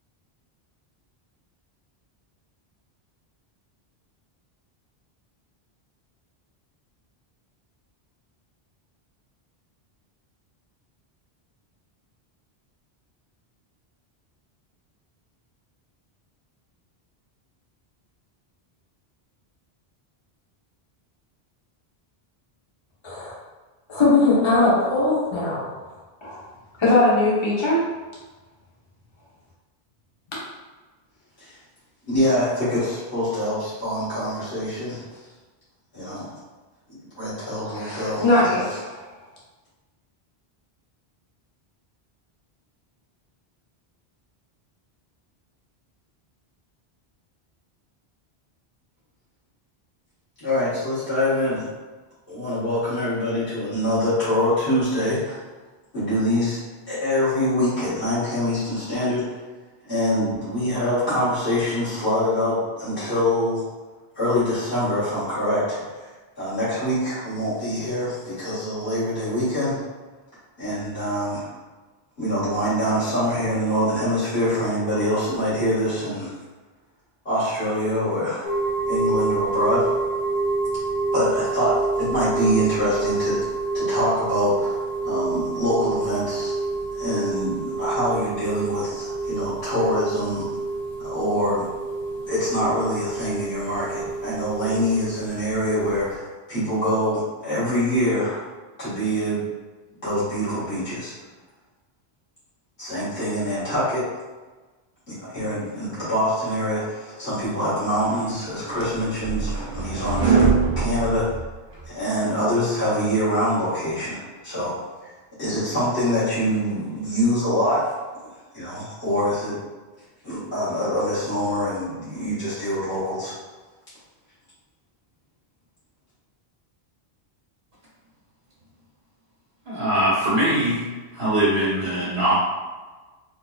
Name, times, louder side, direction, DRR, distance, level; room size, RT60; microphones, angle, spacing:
voice 1, 23.9-25.7 26.2-26.5 26.8-27.8 37.6-38.9, left 2 dB, 30° left, -8 dB, 1.0 m, -20 dB
voice 2, 32.1-35.2 35.9-36.3 36.9-38.6 50.4-51.7 52.3-55.4 55.9-56.6 56.9-59.2 59.8-63.6 64.2-66.1 66.4-69.8 70.6-71.5 72.2-76.3 77.3-78.5 78.9-79.9 81.1-83.4 83.7-84.8 85.0-86.5 86.9-90.4 91.0-91.7 92.2-98.4 98.8-99.4 100.0-101.1 102.8-104.0 105.1-110.5 110.8-111.2 111.9-114.7 115.4-117.8 118.5-119.6 120.2-123.3, equal, 80° left, -13 dB, 2.0 m, -24 dB
sound 1, 78.4-96.1, right 3 dB, 60° left, 0.8 m, -28 dB
sound 2, 108.2-111.9, right 5 dB, 55° right, 0.7 m, -23 dB
voice 3, 129.6-130.8 131.1-132.4, right 1 dB, 80° right, -10 dB, 1.6 m, -21 dB
4.4 x 2.7 x 2.4 m, 1.3 s
omnidirectional pair, 1.1 m